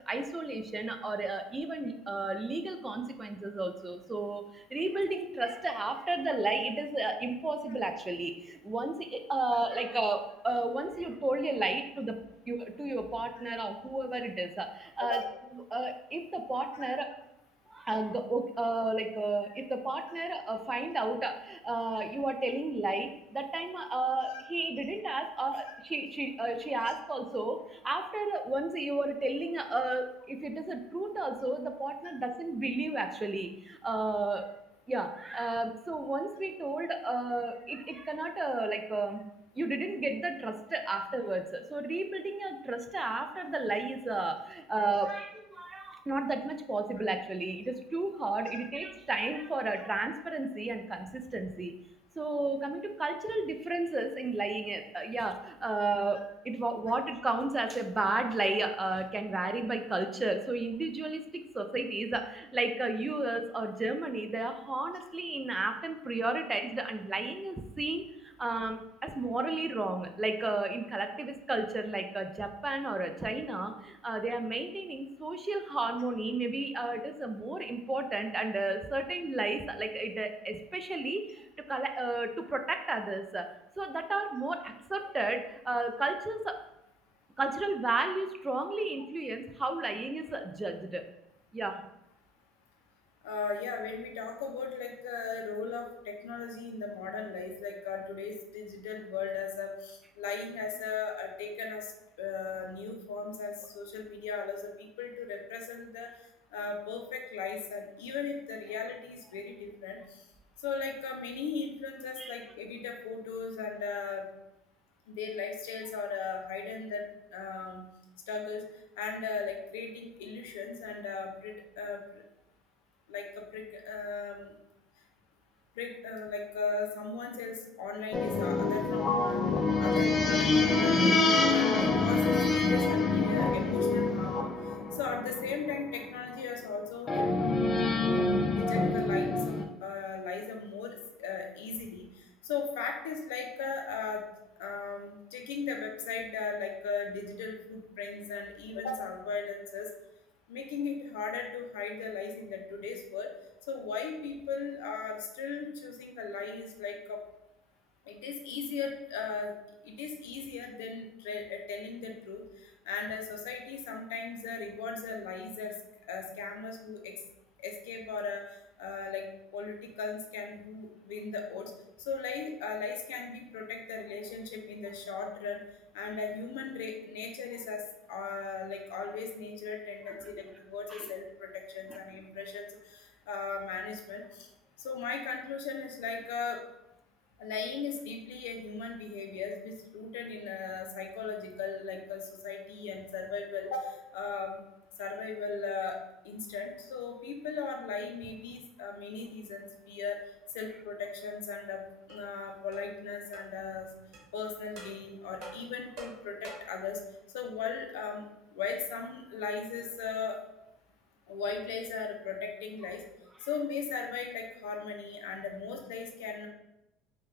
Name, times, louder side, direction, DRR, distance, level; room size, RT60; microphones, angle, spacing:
voice 1, 0.1-12.2 12.5-15.2 15.7-17.1 17.7-34.4 34.9-39.2 39.6-51.7 52.2-56.2 56.4-83.5 83.8-86.6 87.4-91.0 91.5-91.7 112.2-112.3 180.1-180.4 180.9-181.1, right 2 dB, 20° right, 6 dB, 0.4 m, -33 dB
voice 2, 93.2-101.9 102.2-106.1 106.5-110.0 110.6-114.3 115.1-117.8 118.3-118.6 119.0-122.2 123.1-124.5 125.8-129.4 129.8-134.5 134.9-137.6 137.9-142.0 142.4-144.2 144.6-149.9 150.5-153.3 153.7-157.2 158.1-159.5 159.8-162.4 162.9-165.8 166.1-167.2 167.6-168.4 168.8-169.3 169.5-171.7 172.0-175.6 175.9-177.8 178.1-184.5 184.8-186.6 187.4-194.6 195.0-196.0 196.2-200.2 200.5-201.8 202.1-203.9 204.3-207.0 207.3-208.2 208.5-210.4 211.3-213.0 213.4-216.5, left 5 dB, 85° left, 4 dB, 0.5 m, -37 dB
Dreamy Granular Horns, 128.1-136.0 137.1-139.6, left 3 dB, 40° left, 0.5 m, -27 dB
sound 1, 202.1-202.2 202.7-202.9 203.3-203.5 204.1-204.2 204.8-205.0 205.4-206.8, right 2 dB, 65° right, 1.0 m, -46 dB
3.1 x 2.2 x 3.1 m, 0.87 s
supercardioid pair, 85°, 0 cm